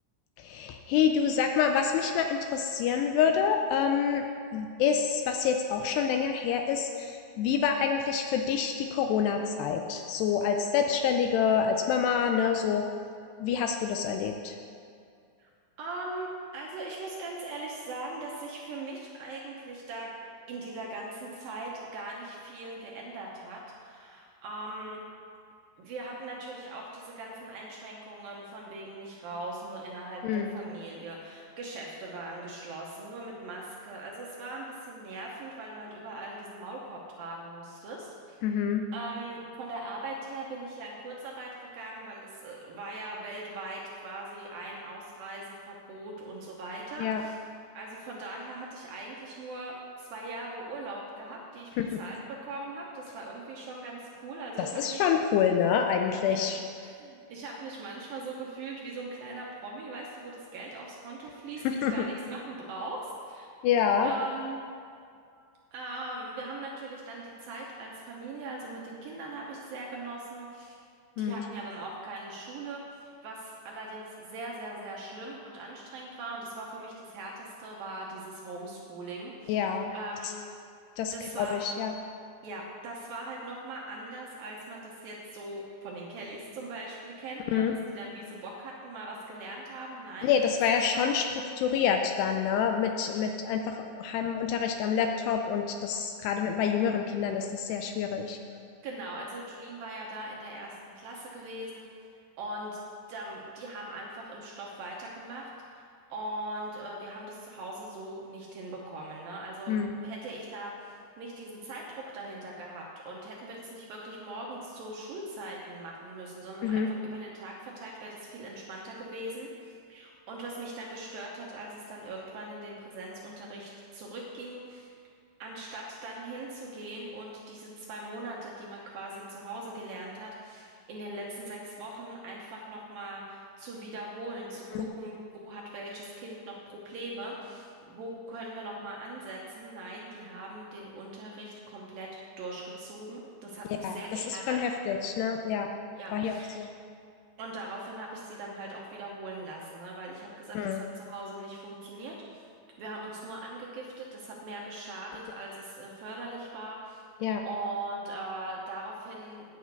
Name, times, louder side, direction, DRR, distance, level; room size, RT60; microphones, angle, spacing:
voice 1, 0.4-4.2 4.5-12.9 13.4-14.6 30.2-30.6 38.4-38.9 47.0-47.2 51.8-52.0 54.6-56.6 61.6-62.1 63.6-64.1 71.2-71.4 79.5-79.9 81.0-81.9 87.5-87.8 90.2-91.2 91.6-98.4 109.7-109.9 116.6-116.9 134.8-134.9 143.8-145.7 146.1-146.7 150.6-150.8 157.2-157.4, left 7 dB, 80° left, 5 dB, 2.5 m, -27 dB
voice 2, 15.8-20.1 20.5-25.1 25.8-38.4 38.9-47.4 47.7-51.7 52.0-55.1 56.3-56.5 56.8-63.5 64.0-64.6 65.7-70.8 71.2-80.4 81.1-81.6 82.4-90.6 90.9-91.2 98.8-102.1 102.4-102.8 103.1-109.7 110.0-124.9 125.4-144.6 145.9-146.5 147.4-152.4 152.8-157.0 157.5-159.4, right 2 dB, 70° right, -2 dB, 2.3 m, -40 dB
9.4 x 6.3 x 8.2 m, 2.3 s
omnidirectional pair, 5.1 m